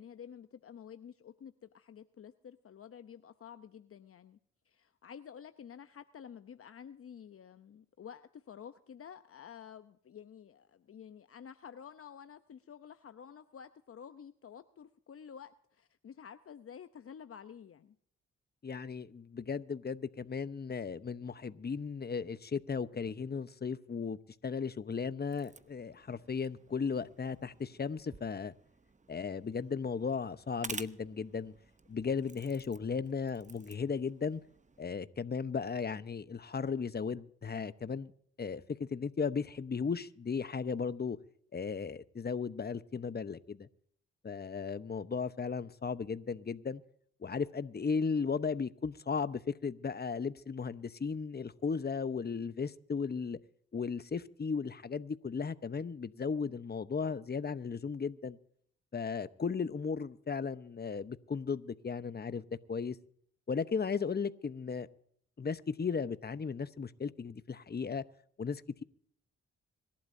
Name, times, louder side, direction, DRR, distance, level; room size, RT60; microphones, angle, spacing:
voice 1, 0.0-4.4 4.7-18.0, left 8 dB, 50° left, 10 dB, 0.7 m, -51 dB
voice 2, 18.6-24.2 24.4-28.5 29.1-31.5 31.9-34.4 34.8-38.1 38.4-41.2 41.5-43.7 44.2-46.8 47.2-53.4 53.7-58.4 58.9-63.0 63.5-64.9 65.4-68.0 68.4-68.8, left 5 dB, 35° left, 13 dB, 1.0 m, -36 dB
sound 1, 25.3-34.9, right 4 dB, 25° right, 0.8 m, -51 dB
25.5 x 12.0 x 2.7 m, 0.63 s
supercardioid pair, 50°, 29 cm